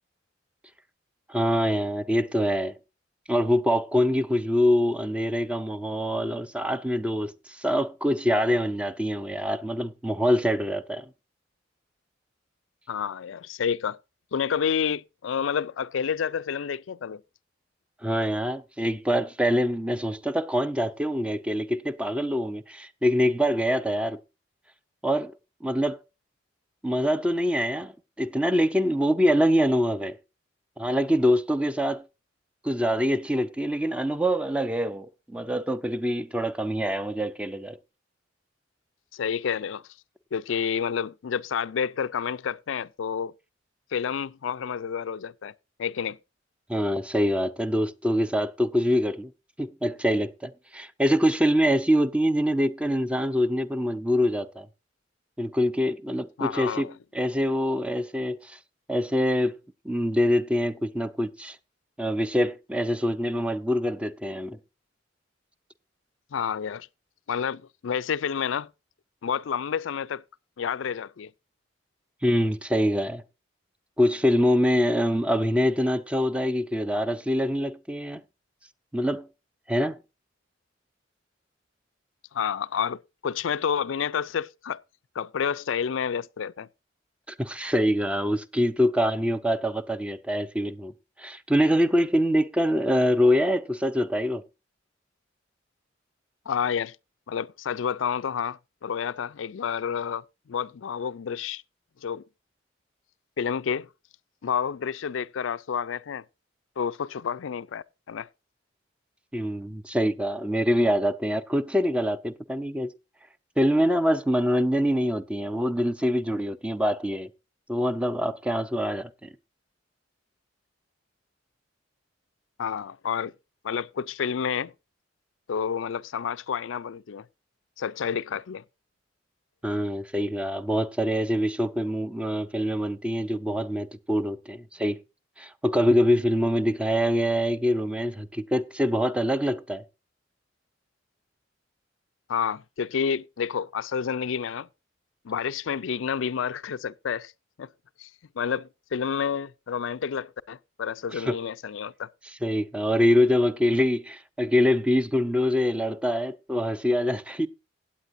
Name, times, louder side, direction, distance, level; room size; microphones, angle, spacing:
voice 1, 1.3-2.8 3.3-11.1 18.0-24.2 25.0-25.3 25.6-26.0 26.8-27.9 28.2-30.2 30.8-32.0 32.6-37.8 46.7-49.3 49.6-54.7 55.4-58.6 58.9-59.5 59.8-61.6 62.0-64.6 72.2-73.2 74.0-78.2 78.9-79.3 79.7-80.0 87.4-90.9 91.2-94.4 109.3-112.9 113.6-117.3 117.7-119.3 129.6-135.0 135.4-139.8 151.1-151.4 152.4-157.5, equal, 5° right, 0.6 m, -25 dB
voice 2, 12.9-14.0 14.3-17.2 39.1-39.8 40.3-43.3 43.9-45.5 45.8-46.2 56.4-56.9 66.3-66.9 67.3-68.7 69.2-70.2 70.6-71.3 82.3-84.8 85.2-86.7 96.5-97.0 97.3-101.6 102.0-102.2 103.4-103.9 104.4-106.2 106.8-108.3 122.6-123.3 123.6-124.7 125.5-127.3 127.8-128.6 142.3-144.7 145.2-147.3 147.6-147.7 148.0-148.1 148.4-152.1, left 7 dB, 90° left, 0.4 m, -29 dB
16.0 x 9.0 x 2.6 m
head